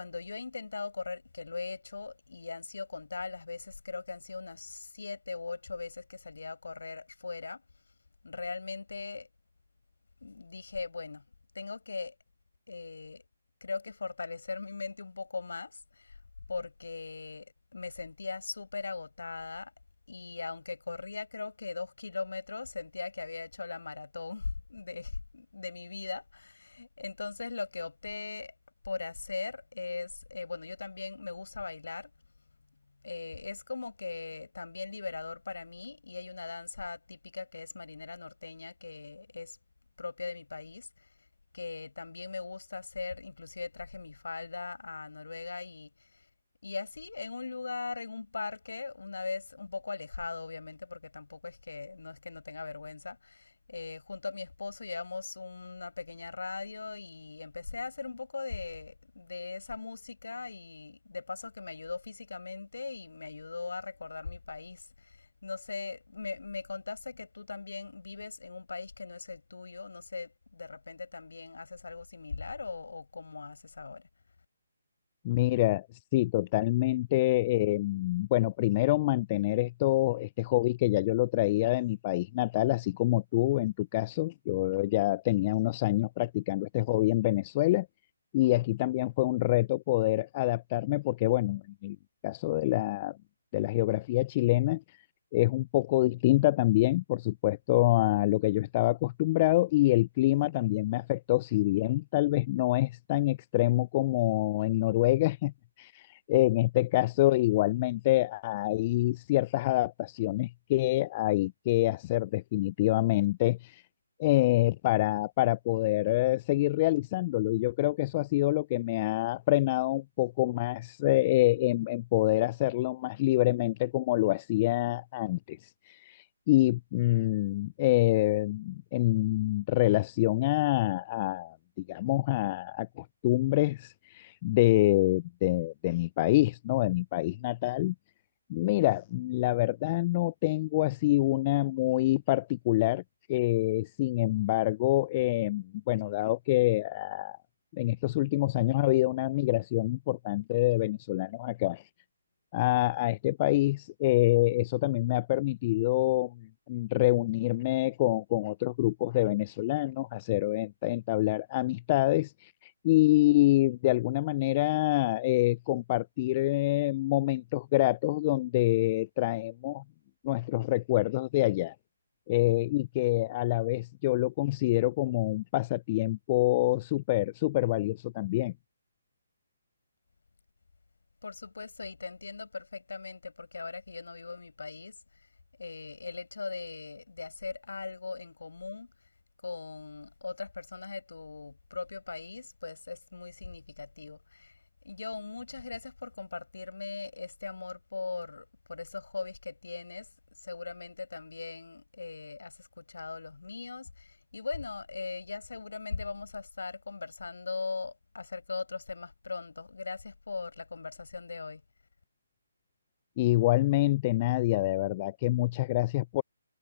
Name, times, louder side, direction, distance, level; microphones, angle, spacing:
voice 1, 0.0-7.6 8.2-9.3 10.2-11.2 11.5-12.1 12.7-13.2 13.6-16.2 16.5-19.7 20.1-28.5 28.8-32.1 33.0-39.6 40.0-41.1 41.5-46.3 46.6-74.1 181.2-185.3 185.6-188.9 189.4-194.6 194.8-200.1 200.4-211.6, left 4 dB, 70° left, 6.3 m, -39 dB
voice 2, 75.2-75.9 76.1-87.9 88.3-92.0 92.2-93.2 93.5-94.8 95.3-105.5 105.8-113.8 114.2-137.9 138.5-143.0 143.3-147.4 147.7-151.8 152.5-156.4 156.7-169.8 170.2-171.7 172.3-178.5 213.2-216.2, left 17 dB, 30° left, 0.4 m, -26 dB
figure-of-eight pair, 150°, 0 cm